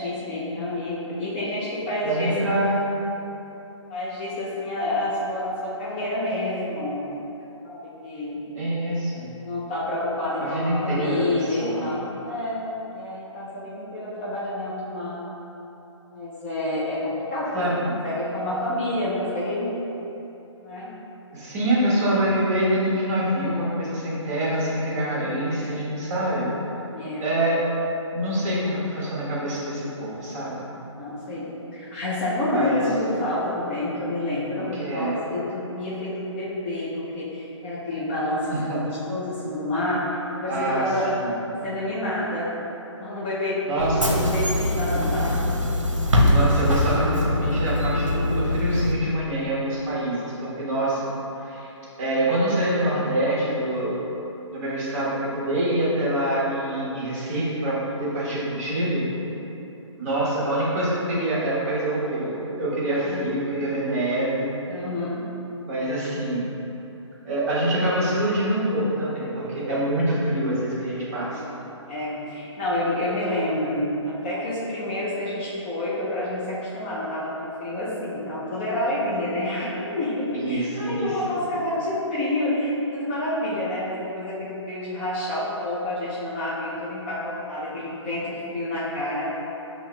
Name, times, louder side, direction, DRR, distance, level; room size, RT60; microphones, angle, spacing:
voice 1, 0.0-2.6 3.9-7.1 7.6-8.6 9.4-12.6 12.9-15.2 16.1-19.8 20.6-20.9 26.9-27.2 31.0-41.1 41.6-42.6 43.0-43.6 44.0-45.4 59.6-59.7 63.0-63.2 64.7-65.2 71.2-71.4 71.9-89.3, left 1 dB, 20° left, -9 dB, 0.6 m, -28 dB
voice 2, 2.0-2.8 8.5-9.3 10.4-11.9 17.5-17.9 21.3-26.5 27.2-27.6 28.1-30.7 32.5-32.8 34.6-35.1 38.5-38.8 40.5-40.9 41.2-41.4 43.7-44.1 46.3-51.1 51.4-51.7 52.0-53.9 54.5-59.0 60.0-64.5 65.6-66.5 67.2-71.4 80.3-81.4, right 1 dB, 30° right, -8 dB, 1.1 m, -25 dB
Bus / Engine, 43.8-48.9, left 1 dB, 75° right, 0.7 m, -22 dB
6.8 x 2.9 x 2.3 m, 3.0 s
figure-of-eight pair, 140°, 16 cm